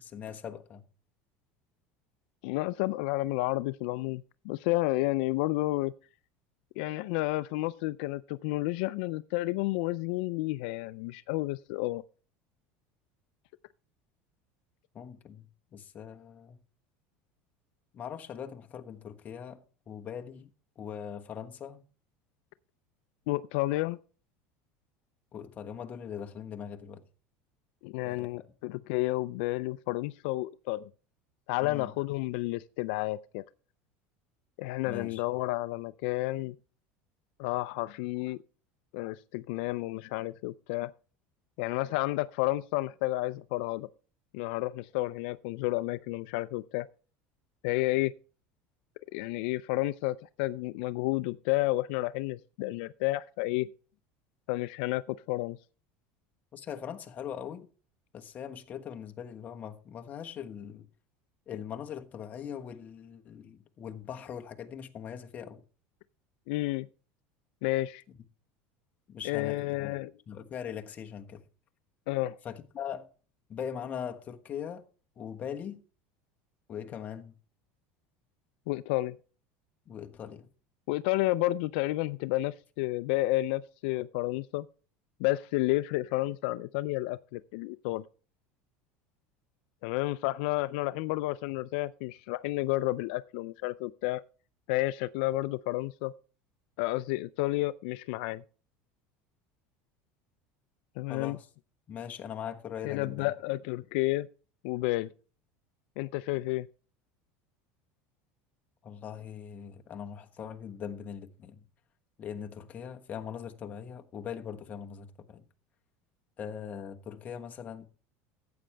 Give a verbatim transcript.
بس إن هي سابقة. لا، سبق العالم العربي في العموم، بس هي يعني برضه، يعني احنا في مصر كانت التكنولوجيا احنا اللي تقريبا موازيين ليها، يعني مش قوي بس اه. ممكن، بس آه، معرفش. أنا دلوقتي محتار بين تركيا وبالي وفرنسا وإيطاليا. وإيطاليا. هما دول اللي داخلين دماغي دلوقتي. يعني آه، تركيا وبالي وفرنسا وإيطاليا. تعالى مم. ناخدهم بالاستبعاد كده. احنا ماشي. بندور على مكان راحة فيه، اه، استجمام ومش عارف ايه وبتاع. يعني مثلا عندك فرنسا محتاجة، عايزة فرهضة، إن هنروح نصور هناك ونزور أماكن ومش عارف ايه وبتاع. فهي ايه، يعني ايه، فرنسا تحتاج مجهود وبتاع، واحنا رايحين نس- نرتاح فايه، فمش هناخد فرنسا. بص، هي فرنسا حلوة قوي، بس هي مشكلتها بالنسبة لي اللي هو ما ما فيهاش ال- المناظر الطبيعية وال... والبحر والحاجات دي مش مميزة فيها قوي. امم ماشي. مش هن... اه. مش هنبقى فيها ريلاكسيشن كده. اه. فكده باقي معانا تركيا وبالي، وإيه كمان؟ وإيطاليا. وإيطاليا. وإيطاليا برضو تقريبا هتبقى نفس بقى نفس فرنسا، بس اللي يفرق فرنسا عن إيطاليا الأكل الإيطالي. تمام، فاحنا احنا رايحين برضو عشان نرتاح، مش رايحين نجرب الأكل ومش عارف ايه وبتاع. فهي شكلها برضو فرنسا، آه، قصدي إيطاليا مش معانا. تمام. خلاص، ماشي، أنا معاك في الرأي ده كده جدا. بقى تركيا وبالي، انت شايف ايه؟ والله أنا محتار جدا بين الاتنين، لأن تركيا فيها مناظر طبيعية وبالي برضو فيها مناظر طبيعية. آه، تركيا مثلا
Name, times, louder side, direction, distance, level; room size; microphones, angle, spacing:
voice 1, 0.0-0.8 14.9-15.5 15.7-16.6 17.9-19.6 19.9-20.5 20.8-21.8 25.3-27.0 28.0-28.4 31.6-31.9 34.8-35.2 56.5-57.7 58.1-60.9 61.5-65.6 69.1-69.9 70.3-71.4 72.4-73.1 73.5-74.8 75.2-75.8 76.7-77.3 79.9-80.5 101.1-101.5 101.9-103.3 108.8-111.6 112.2-115.4 116.4-117.9, left 8 dB, 30° left, 1.3 m, -41 dB
voice 2, 2.4-5.9 6.8-12.0 23.3-24.0 27.8-30.9 31.5-33.4 34.6-36.5 37.4-38.4 38.9-40.9 41.6-43.9 44.3-46.9 47.6-48.1 49.1-53.7 54.5-55.0 55.3-55.6 66.5-66.9 67.6-68.0 69.2-70.1 72.1-72.4 78.7-79.2 80.9-84.7 85.2-88.0 89.8-94.2 94.7-96.1 96.8-98.4 101.0-101.4 102.8-104.3 104.6-105.1 106.0-106.7, left 19 dB, 75° left, 0.4 m, -31 dB
14.5 x 8.8 x 3.4 m
supercardioid pair, 145°, 5 cm